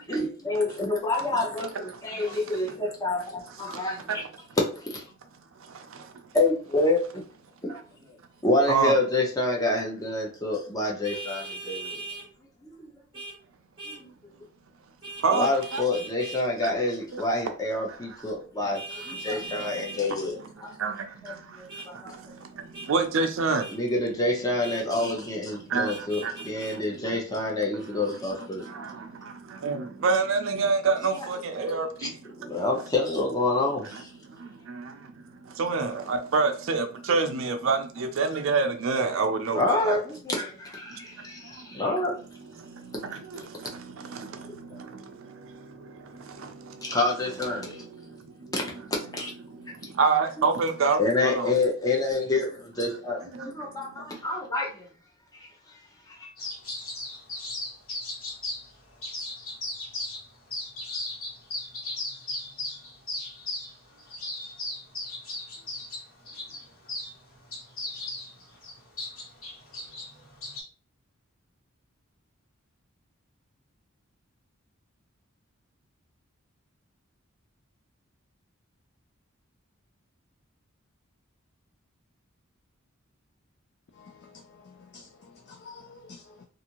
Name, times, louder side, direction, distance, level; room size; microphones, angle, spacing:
voice 1, 0.1-4.2 4.6-5.0 6.3-7.2 7.6-7.8 8.4-12.0 12.6-12.9 13.8-14.1 15.3-20.7 21.2-22.1 23.7-28.7 31.6-32.1 32.4-34.1 39.5-42.1 46.8-47.8 48.5-49.3 51.0-54.9 55.4-55.5 56.1-56.3, left 2 dB, 15° left, 0.7 m, -28 dB
voice 2, 3.6-4.2 5.7-6.1 8.7-8.9 15.2-15.8 16.6-16.7 17.1-17.2 19.8-20.0 20.6-23.8 25.7-27.2 28.6-32.6 34.3-40.0 40.9-41.8 42.6-47.0 47.5-48.5 49.5-51.5 53.3-53.7, right 4 dB, 70° right, 0.4 m, -29 dB
Vehicle horn car horn honking, 11.0-12.3 13.1-13.4 13.8-14.0 15.0-16.4 18.7-20.0 21.7-21.9 22.7-22.9 23.6-23.8 24.6-24.9 25.8-26.8, right 2 dB, 25° right, 0.7 m, -39 dB
sound 1, 56.4-58.7 59.0-60.2 60.5-67.1 67.5-70.6, left 2 dB, 75° left, 1.4 m, -36 dB
voice 3, 84.0-86.3, left 4 dB, 50° left, 0.3 m, -50 dB
2.5 x 2.5 x 2.9 m
head